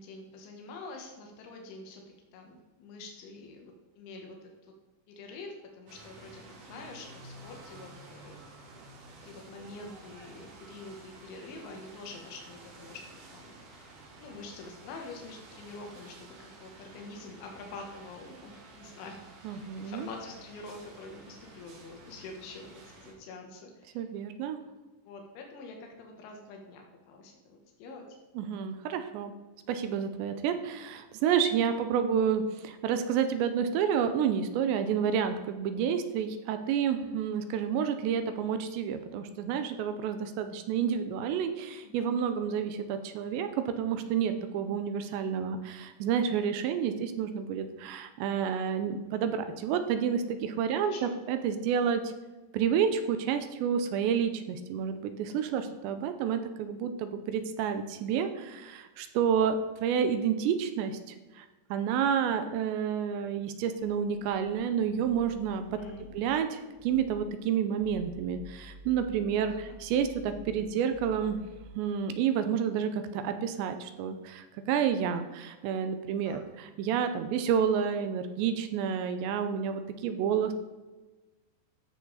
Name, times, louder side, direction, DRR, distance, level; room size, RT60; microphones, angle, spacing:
voice 1, 0.0-2.0 2.3-4.5 5.2-8.4 9.2-13.0 13.3-13.9 14.2-19.2 19.5-22.7 23.0-24.0 25.1-28.0 34.8-35.0 41.8-42.1 50.8-51.1 65.7-66.1 69.5-69.7 76.3-76.4, left 3 dB, 85° left, 2 dB, 3.8 m, -46 dB
Machinery Construction working, 5.9-23.1, right 2 dB, 60° right, 3.5 m, -52 dB
voice 2, 19.4-20.1 24.0-24.6 28.4-29.3 29.7-52.1 52.5-61.0 61.4-61.5 61.7-65.8 66.1-71.4 71.8-80.5, right 7 dB, 80° right, 8 dB, 2.9 m, -29 dB
sound 1, 63.8-66.4 66.7-67.2 67.6-71.9, left 1 dB, 20° right, 2.7 m, -51 dB
13.5 x 7.1 x 4.1 m, 1.2 s
omnidirectional pair, 5.3 m